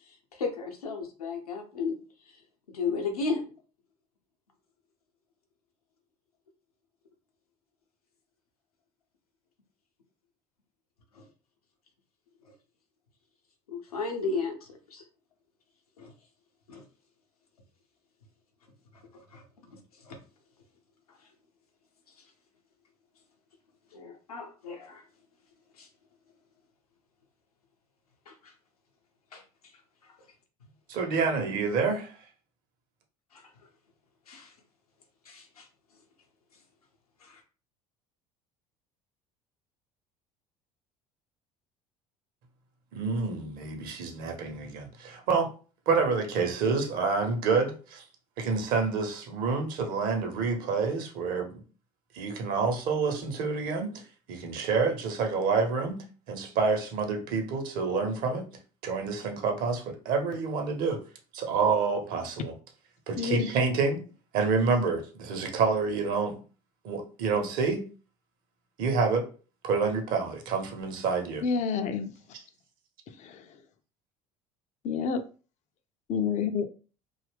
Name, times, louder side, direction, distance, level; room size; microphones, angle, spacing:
voice 1, 0.3-2.0 2.7-3.4 11.1-11.2 13.7-14.6 14.9-15.0 16.0-16.1 16.7-16.8 19.1-19.4 20.0-20.2 23.9-25.0 25.8-25.9 28.3-28.5 29.3-29.4 33.3-33.5 34.3-34.5 35.3-35.7 37.2-37.4, left 4 dB, 80° left, 0.7 m, -34 dB
voice 2, 30.9-32.1 42.9-45.5 45.9-48.0 48.4-51.6 52.1-53.9 54.3-58.5 58.8-61.0 61.3-62.5 63.1-64.0 64.3-66.4 66.8-67.8 68.8-69.3 69.6-71.4 72.3-72.4, right 4 dB, 50° right, 0.8 m, -28 dB
voice 3, 63.2-63.5 71.4-72.1 73.2-73.4 74.8-75.2 76.1-76.7, left 6 dB, 40° left, 0.4 m, -28 dB
2.7 x 2.3 x 3.3 m
figure-of-eight pair, 60°, 19 cm